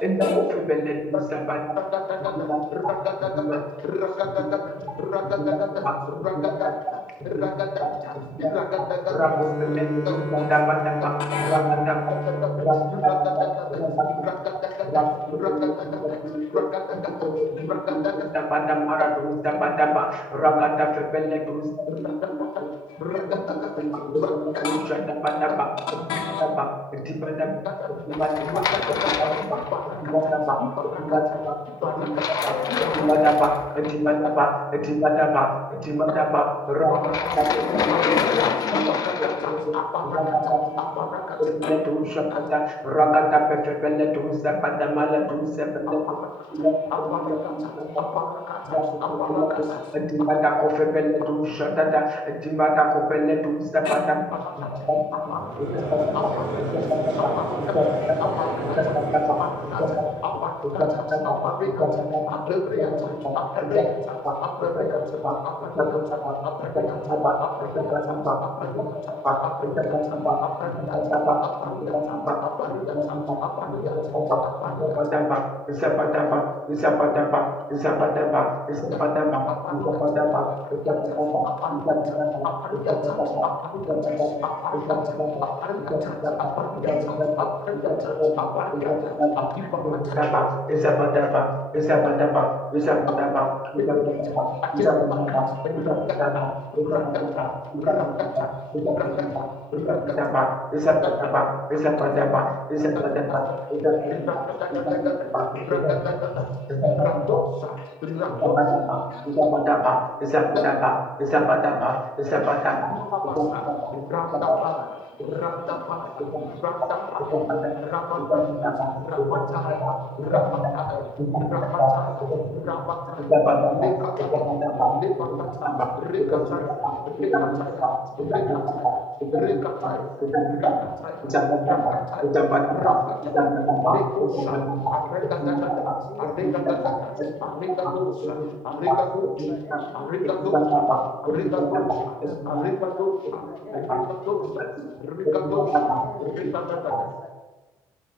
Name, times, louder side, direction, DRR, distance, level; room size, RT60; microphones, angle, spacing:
voice 1, 0.0-1.8 2.4-2.6 3.3-3.6 5.4-5.9 6.3-6.7 7.2-7.5 7.8-8.6 9.1-11.1 11.4-12.0 12.6-12.8 13.2-13.3 13.7-14.3 14.8-15.1 15.3-16.6 16.9-18.0 18.3-21.7 22.0-22.7 23.3-27.6 27.9-28.6 29.2-29.6 30.0-30.6 31.0-31.6 32.0-32.6 32.9-38.9 39.4-39.7 40.0-40.8 41.4-46.2 46.5-48.0 48.7-48.8 49.1-49.7 49.9-54.3 54.6-55.0 55.6-56.0 56.6-57.2 57.6-58.2 58.6-59.4 59.7-60.1 60.6-61.4 61.6-62.3 62.7-63.3 63.6-63.7 64.2-64.3 64.7-65.4 65.7-66.4 66.7-67.3 67.6-68.4 68.6-69.4 69.6-70.4 70.6-71.4 71.6-72.3 72.7-73.4 73.7-74.4 74.7-79.4 79.7-81.4 81.7-83.5 83.9-84.4 84.9-85.5 85.9-86.5 86.8-87.5 87.9-88.5 88.7-89.5 89.8-94.5 94.7-95.5 95.7-96.5 96.8-97.5 97.7-98.5 98.7-99.4 99.7-103.4 103.7-104.3 104.7-106.0 106.3-107.4 108.3-112.9 113.4-113.8 114.3-114.6 116.2-116.4 117.3-117.7 118.3-118.9 119.2-120.7 121.2-122.0 122.3-122.7 123.2-123.9 124.2-124.9 125.2-125.8 126.2-126.9 127.3-128.0 128.3-128.6 128.8-128.9 129.3-129.9 130.2-130.7 131.2-132.0 132.2-132.9 133.3-134.8 135.2-135.9 136.4-136.8 137.8-137.9 138.4-139.0 139.4-139.8 140.4-141.0 141.3-141.9 142.2-142.7 143.7-144.0 144.6-144.9 145.2-146.0 146.3-146.5 146.9-147.0, left 1 dB, 10° right, -1 dB, 2.6 m, -24 dB
voice 2, 1.8-7.0 7.2-9.1 10.0-10.5 11.3-11.6 12.2-13.1 13.6-13.7 14.2-15.0 15.3-16.2 16.5-18.4 21.9-24.8 26.1-26.4 27.6-29.3 29.7-30.1 30.6-31.4 31.7-32.3 32.7-33.1 36.9-37.2 37.7-40.3 40.8-41.7 42.3-42.4 46.0-46.1 46.4-49.8 53.8-53.9 54.3-54.9 55.3-56.6 57.3-57.8 58.4-58.9 59.4-59.8 60.2-61.9 62.3-65.0 65.4-66.0 66.4-67.2 67.6-68.2 68.6-68.9 69.4-70.2 70.6-71.0 71.6-72.2 72.4-74.0 74.6-75.0 79.5-80.0 81.6-81.8 82.6-83.2 83.7-84.2 84.4-85.0 85.6-86.2 86.6-89.2 89.5-90.1 94.8-95.4 95.6-95.9 96.3-96.5 96.8-98.5 99.0-99.3 99.7-100.2 102.9-103.0 103.3-103.5 104.1-106.7 107.0-108.6 110.5-110.6 112.9-113.6 113.9-116.2 116.5-117.2 117.8-118.5 118.9-119.8 120.2-120.4 120.7-121.1 121.4-122.1 122.5-123.3 123.7-124.3 124.9-125.1 125.4-125.7 126.0-126.7 127.2-127.9 128.3-128.9 129.3-130.0 130.5-130.7 131.0-131.3 131.6-132.3 132.7-133.5 133.8-134.6 134.9-135.7 136.2-137.1 137.4-139.5 139.9-140.8 141.2-141.9 142.5-143.5 143.7-144.0 144.3-144.7 145.0-145.7 146.4-146.9, left 5 dB, 70° left, 4 dB, 0.8 m, -29 dB
Bowed string instrument, 9.2-14.5, equal, 5° left, 1.6 m, -31 dB
sound 1, 28.1-30.1 32.0-33.9 36.9-39.6, left 7 dB, 50° left, 0.5 m, -26 dB
Conversation / Crowd, 55.3-60.6, right 2 dB, 70° right, 1.8 m, -31 dB
voice 3, 116.2-118.2 119.6-119.8 120.2-120.3 121.1-121.7 122.3-122.4 122.8-122.9 123.8-124.8 125.6-125.7 126.2-127.4 127.8-128.0 128.4-128.5 129.4-131.4 132.0-132.1 132.8-134.0 134.4-134.9 135.2-135.6 136.1-136.5 136.9-137.8 138.1-138.4 138.9-140.8 141.2-141.5 142.1-144.9 145.5-147.3, left 2 dB, 30° left, 2 dB, 1.1 m, -43 dB
10.5 x 4.3 x 4.6 m, 1.2 s
hypercardioid pair, 50°, 9 cm